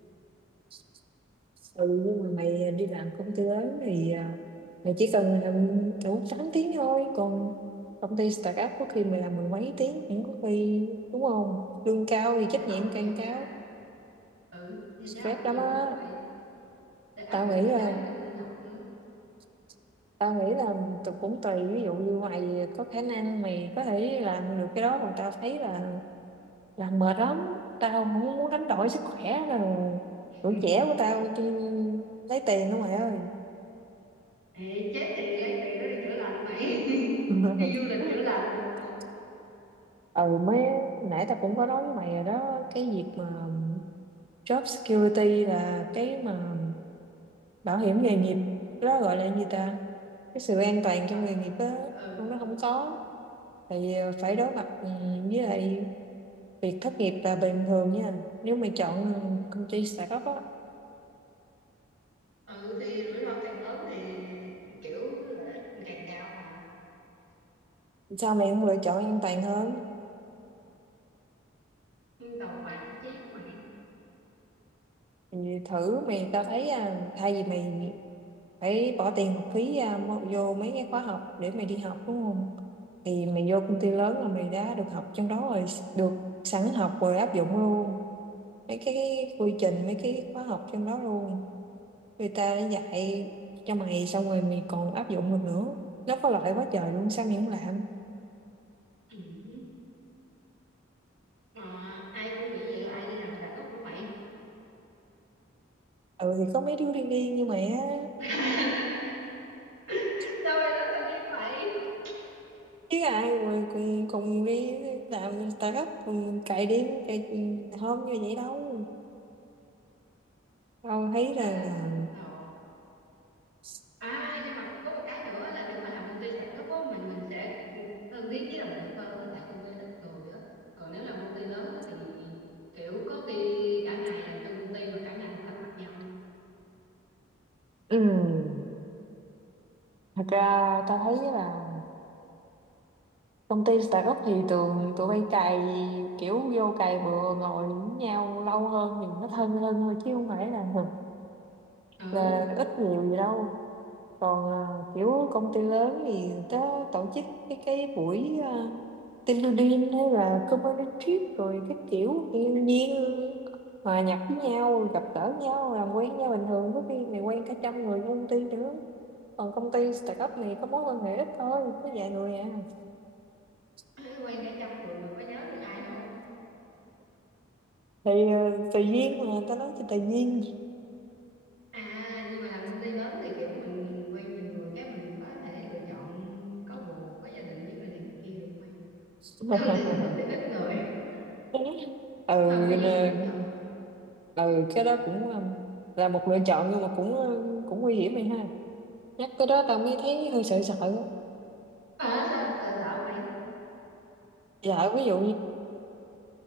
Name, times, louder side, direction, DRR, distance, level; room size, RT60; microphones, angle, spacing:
voice 1, 1.8-4.4 4.8-7.5 8.0-11.6 11.8-13.5 15.2-16.0 17.3-18.0 20.2-26.0 26.8-30.0 30.4-33.3 37.3-37.7 38.0-38.1 40.1-43.8 44.5-46.7 47.6-48.4 48.8-49.8 50.3-51.9 52.2-53.0 53.7-55.9 56.6-60.4 68.2-69.8 75.3-77.9 78.6-82.5 83.0-86.1 86.4-88.0 88.7-91.4 92.2-93.3 93.7-95.8 96.1-97.8 106.2-108.1 112.9-118.9 120.8-122.1 123.6-123.8 137.9-138.6 140.2-141.8 143.5-150.9 152.1-153.6 154.2-157.2 157.5-158.7 159.3-161.6 161.9-163.4 163.8-168.8 169.4-172.7 178.0-180.5 189.4-190.2 191.5-192.0 192.3-193.5 194.4-195.6 196.0-198.5 199.2-201.1 204.6-205.3, right 3 dB, 30° right, 10 dB, 0.3 m, -28 dB
voice 2, 12.4-13.6 14.5-16.2 17.2-18.8 30.3-30.7 34.5-37.2 37.6-38.9 51.1-51.2 51.9-52.5 62.5-66.6 72.2-73.6 99.1-99.7 101.5-104.1 108.2-109.1 109.9-111.8 112.0-112.1 121.3-121.7 122.1-122.5 124.0-129.8 130.0-130.4 130.8-132.3 132.7-136.2 152.0-152.3 170.1-170.5 174.0-176.1 181.7-188.8 189.5-191.2 192.4-193.5 202.0-203.3, equal, 75° right, -4 dB, 2.2 m, -35 dB
14.5 x 4.9 x 4.1 m, 2.9 s
head